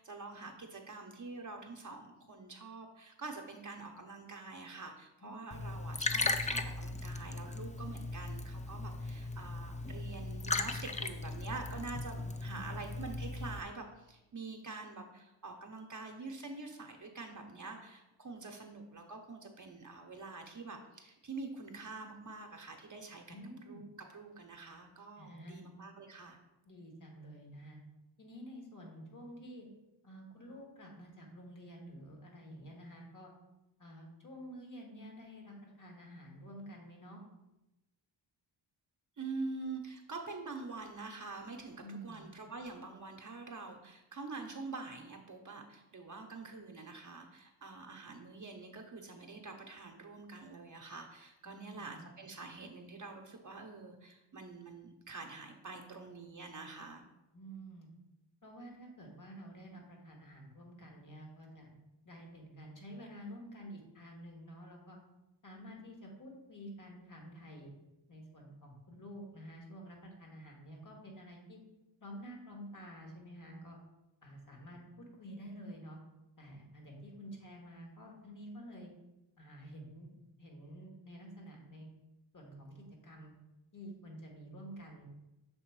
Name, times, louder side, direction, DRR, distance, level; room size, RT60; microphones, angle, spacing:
voice 1, 0.0-23.4 23.7-23.9 24.1-26.4 39.2-57.0, right 3 dB, 40° right, 3 dB, 0.7 m, -46 dB
Liquid, 5.5-13.6, left 3 dB, 20° left, 0.3 m, -37 dB
voice 2, 12.2-12.8 23.3-23.8 25.2-25.7 26.7-27.8 28.2-29.7 30.0-33.3 33.8-37.2 41.8-42.2 51.5-52.0 57.3-57.9 58.4-61.7 62.0-65.0 65.4-67.7 68.1-71.6 72.0-73.8 74.2-76.0 76.4-78.9 79.4-80.1 80.4-81.9 82.3-83.3 83.7-85.1, equal, 40° left, 0 dB, 1.7 m, -50 dB
6.6 x 3.5 x 4.6 m, 0.97 s
cardioid pair, 80°, 46 cm